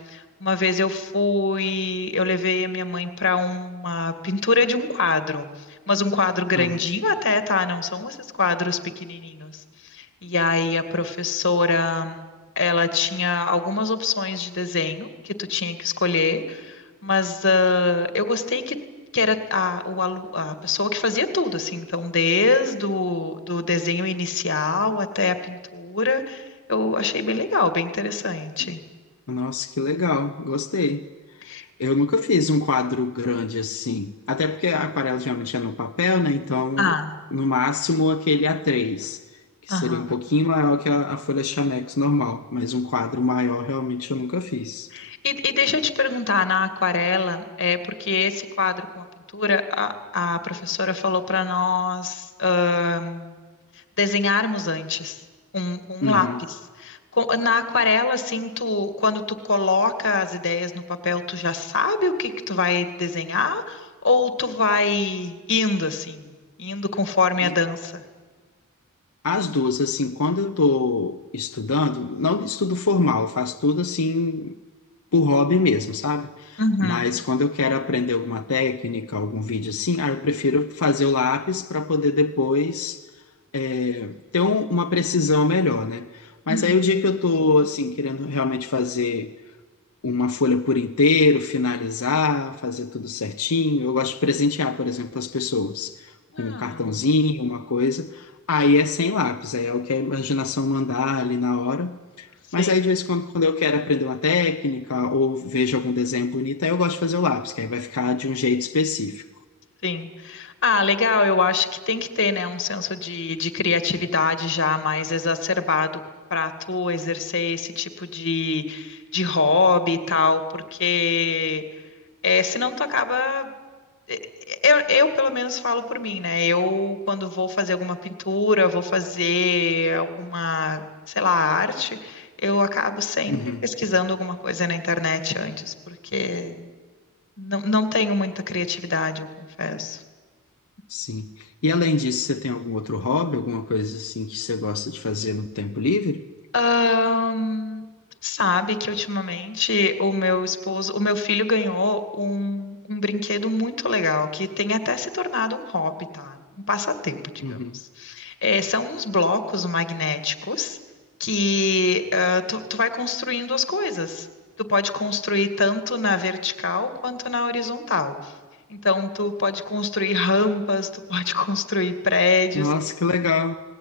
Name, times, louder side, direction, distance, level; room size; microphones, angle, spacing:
voice 1, 0.0-5.5 5.9-9.6 9.9-12.2 12.6-18.8 19.1-28.8 31.5-31.6 36.8-37.2 39.7-40.0 44.9-49.0 49.3-53.4 54.0-55.2 55.5-56.3 56.8-68.0 76.6-77.1 86.5-86.8 96.3-96.8 102.6-102.8 109.8-115.9 116.3-121.6 122.2-123.5 124.1-124.2 124.5-136.7 137.4-140.0 146.5-147.9 148.2-156.4 156.7-160.8 161.2-164.3 164.7-168.3 168.7-172.7, left 4 dB, 55° left, 2.2 m, -23 dB
voice 2, 29.3-31.0 31.4-37.0 37.3-39.2 39.6-44.9 56.0-56.4 67.4-67.5 69.2-74.5 75.1-83.1 83.5-89.3 90.0-109.2 133.3-133.6 140.9-146.2 157.4-157.8 172.5-173.6, left 4 dB, 85° left, 0.9 m, -23 dB
29.5 x 20.0 x 9.7 m
head